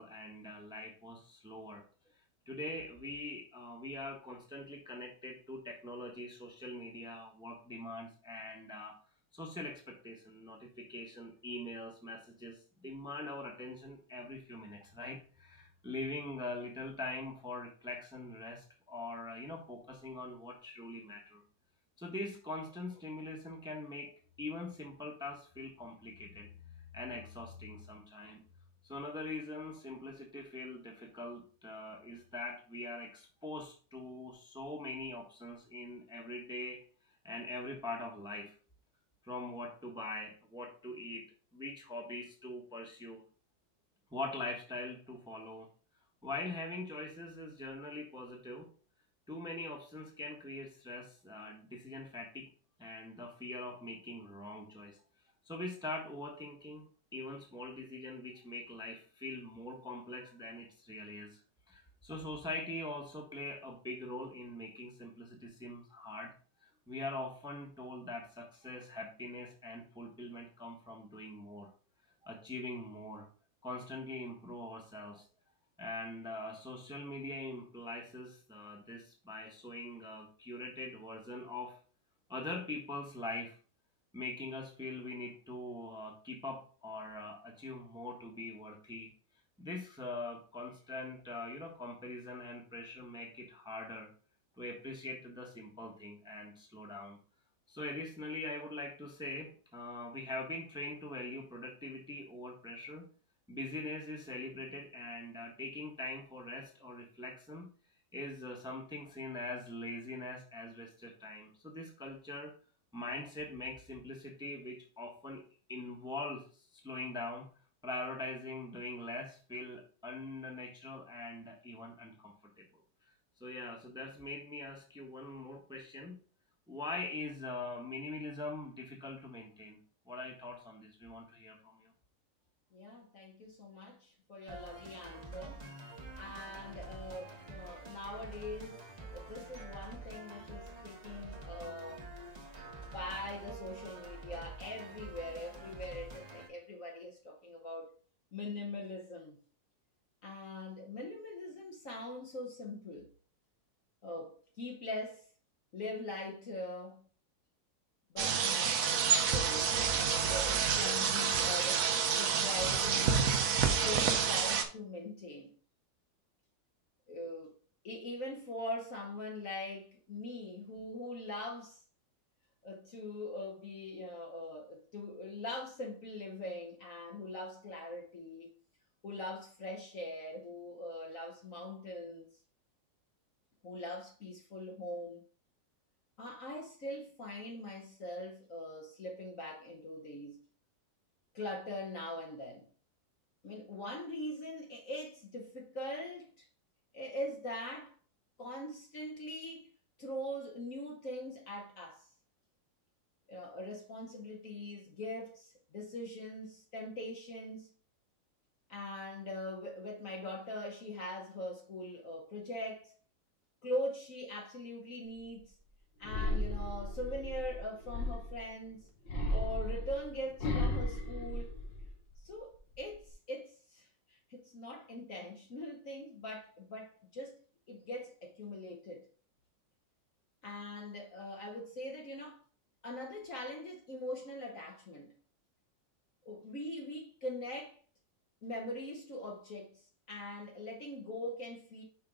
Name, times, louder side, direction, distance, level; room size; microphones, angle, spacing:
voice 1, 0.0-1.8 2.5-9.0 9.3-21.4 22.0-26.5 26.9-28.4 28.8-36.8 37.2-38.5 39.2-43.2 44.1-45.7 46.2-48.7 49.3-52.5 52.8-55.0 55.5-61.4 61.7-66.3 66.6-71.7 72.2-73.3 73.6-75.2 75.8-81.8 82.3-83.6 84.1-89.1 89.6-94.1 94.6-97.2 97.7-103.1 103.5-107.7 108.1-112.5 112.9-115.4 115.7-117.5 117.8-122.7 123.4-126.2 126.7-129.8 130.0-131.9, left 2 dB, 5° right, 1.1 m, -43 dB
voice 2, 132.7-135.6 136.2-138.8 139.1-142.0 142.9-147.9 148.3-149.4 150.2-153.1 154.0-155.3 155.7-157.1 158.1-165.5 167.1-167.5 167.8-171.8 172.6-178.5 179.0-182.2 183.6-185.2 186.2-190.4 191.3-192.7 193.4-196.5 196.9-197.9 198.4-199.7 200.0-202.1 203.3-207.7 208.7-212.9 213.6-215.5 216.0-218.9 219.3-221.6 222.2-227.4 227.7-229.1 230.4-232.4 232.8-235.1 236.2-237.8 238.4-239.8 240.1-241.8, left 1 dB, 50° left, 1.3 m, -42 dB
sound 1, 134.5-146.5, right 2 dB, 25° right, 1.1 m, -48 dB
sound 2, 158.2-164.6, right 6 dB, 60° right, 1.0 m, -29 dB
sound 3, 216.0-218.5 219.1-222.1 222.5-223.1, left 1 dB, 75° left, 1.9 m, -35 dB
5.7 x 5.2 x 3.7 m
omnidirectional pair, 2.0 m